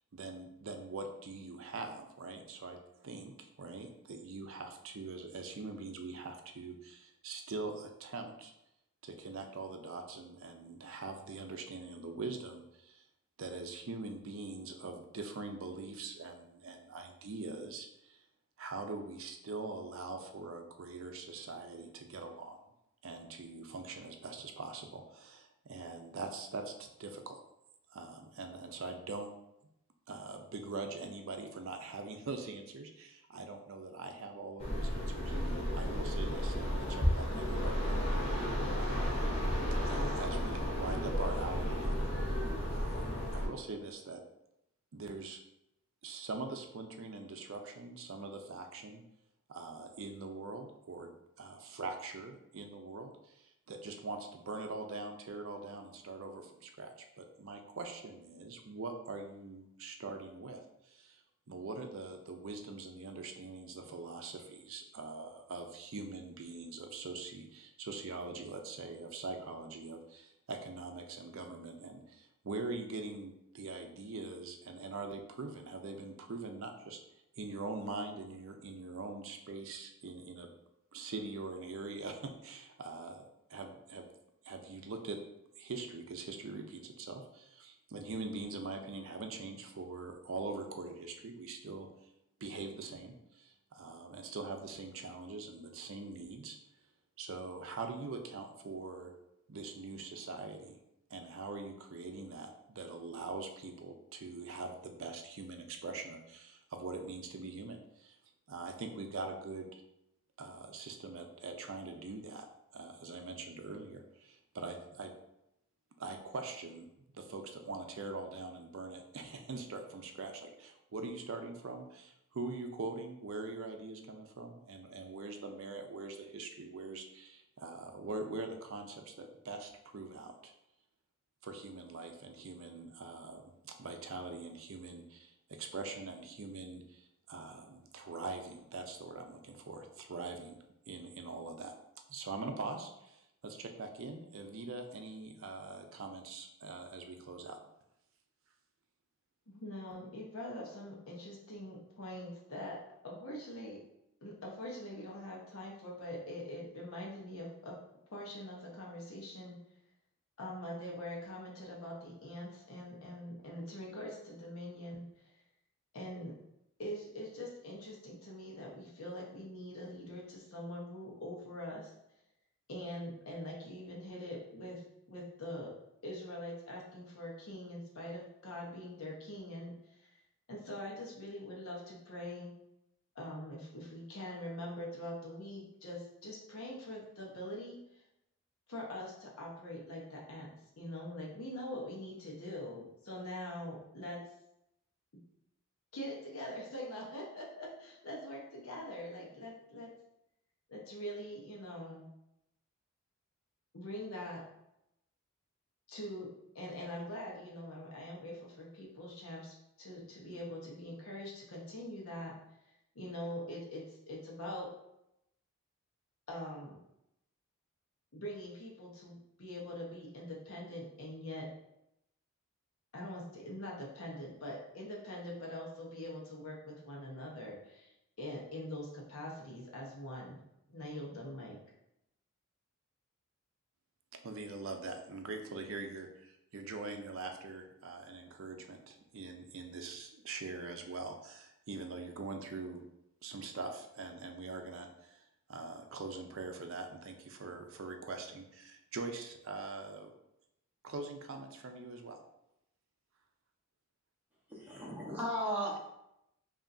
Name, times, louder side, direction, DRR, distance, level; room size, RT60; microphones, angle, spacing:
voice 1, 0.1-8.5 9.0-13.0 13.4-18.2 18.6-22.6 23.0-27.4 27.9-29.3 30.1-38.3 38.7-39.5 39.8-42.3 42.7-44.2 44.9-45.4 46.0-49.0 49.5-51.1 51.4-61.2 61.5-77.0 77.4-80.5 80.9-83.2 83.5-84.1 84.4-85.2 85.6-91.9 92.4-96.6 97.2-99.1 99.5-100.8 101.1-108.2 108.5-109.8 110.4-112.5 112.7-115.1 116.0-116.9 117.1-130.5 131.4-140.6 140.9-141.7 142.1-147.6 234.2-242.8 243.2-250.1 250.8-252.2, right 3 dB, 70° right, 5 dB, 0.5 m, -43 dB
sound 1, 34.6-43.5, equal, 30° left, 0.8 m, -33 dB
voice 2, 149.5-153.8 154.2-157.8 158.1-159.6 160.4-165.1 165.9-166.3 166.8-171.9 172.7-174.8 175.1-175.7 176.0-180.1 180.5-182.5 183.1-188.0 188.7-194.2 195.9-199.9 200.7-202.1 203.7-204.4 205.9-206.3 206.5-212.3 212.9-214.7 216.3-216.8 218.1-221.5 222.9-227.9 228.2-230.4 230.7-231.6, left 1 dB, 80° left, -2 dB, 1.0 m, -43 dB
voice 3, 254.5-255.9, equal, 10° right, -6 dB, 1.0 m, -36 dB
5.2 x 2.8 x 2.6 m, 0.82 s
head